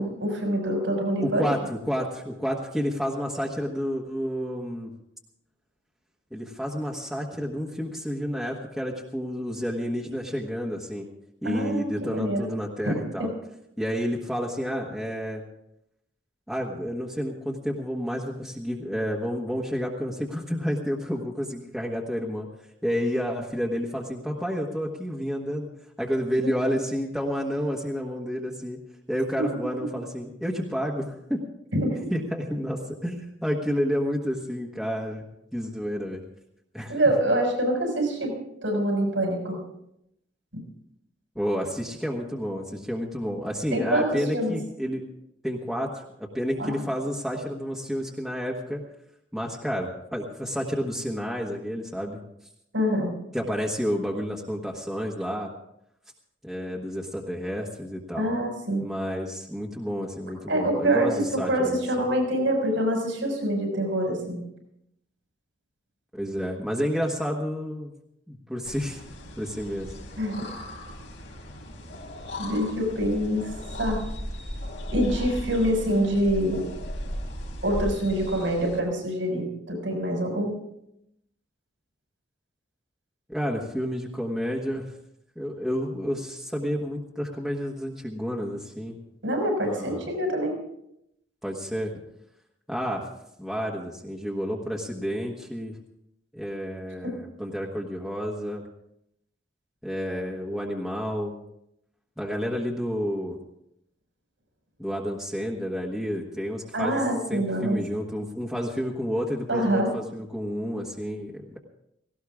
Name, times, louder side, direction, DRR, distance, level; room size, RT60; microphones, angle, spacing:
voice 1, 0.0-1.4 11.4-12.5 12.8-13.3 26.4-26.5 29.4-29.5 31.7-32.1 36.9-38.3 38.6-39.6 43.7-44.5 46.6-46.7 52.7-53.1 58.1-58.8 60.5-64.4 70.2-70.4 72.4-73.5 73.8-74.0 74.9-76.6 77.6-80.6 89.2-90.6 97.0-97.2 106.7-107.8 109.5-109.9, right 1 dB, 85° right, 1 dB, 5.8 m, -25 dB
voice 2, 1.2-4.9 6.3-11.1 11.4-13.3 13.8-15.4 16.5-22.5 22.8-25.7 26.0-28.8 29.1-31.4 32.1-35.3 35.5-36.2 36.7-37.0 41.3-45.0 45.4-48.8 49.3-52.2 53.3-55.5 56.4-58.3 58.8-61.8 66.1-67.9 68.3-69.0 69.4-69.9 83.3-84.8 85.3-89.0 89.6-90.1 91.4-91.9 92.7-93.1 93.4-95.7 96.3-98.6 99.8-101.3 102.2-103.4 104.8-111.6, equal, ahead, -3 dB, 1.4 m, -30 dB
sound 1, 68.6-78.8, equal, 70° left, 4.1 m, -36 dB
18.0 x 17.5 x 3.6 m, 0.78 s
head